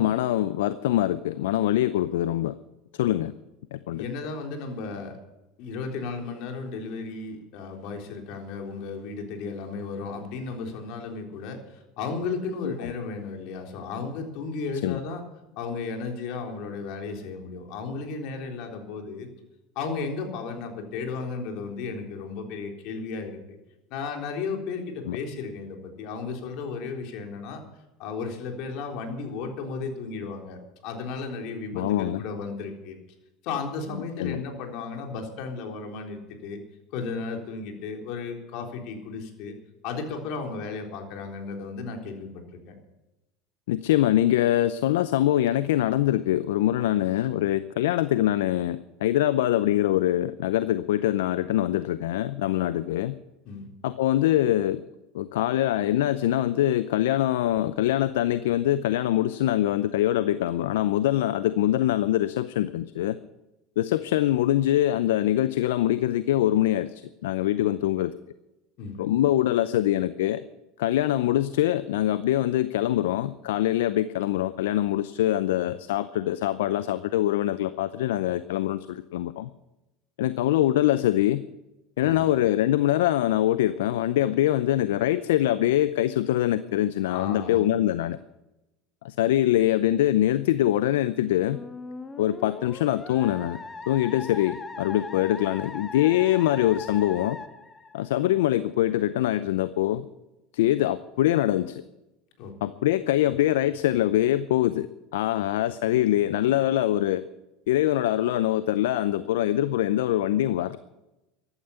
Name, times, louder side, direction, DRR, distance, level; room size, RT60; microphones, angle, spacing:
voice 1, 0.0-2.6 2.9-3.3 3.7-4.0 14.8-15.0 25.1-25.2 31.7-32.2 34.2-34.4 43.7-53.2 53.8-54.8 55.1-63.2 63.8-68.1 69.0-70.4 70.8-79.5 80.2-81.4 82.0-88.2 89.0-91.6 92.2-93.6 93.9-97.4 97.9-100.0 100.5-101.8 102.6-107.2 107.7-110.8, left 13 dB, 80° left, 14 dB, 0.6 m, -24 dB
voice 2, 3.9-5.2 5.6-15.2 15.6-19.3 19.8-23.4 23.9-27.6 28.0-33.0 33.4-36.6 36.9-39.5 39.8-42.7 53.5-53.7 68.8-69.0 82.0-82.2 87.1-87.7 102.4-102.5, left 4 dB, 65° left, 3 dB, 3.8 m, -34 dB
Musical instrument, 91.5-98.4, left 4 dB, 20° left, 1.6 m, -40 dB
15.0 x 11.0 x 7.0 m, 0.97 s
hypercardioid pair, 90°, 0 cm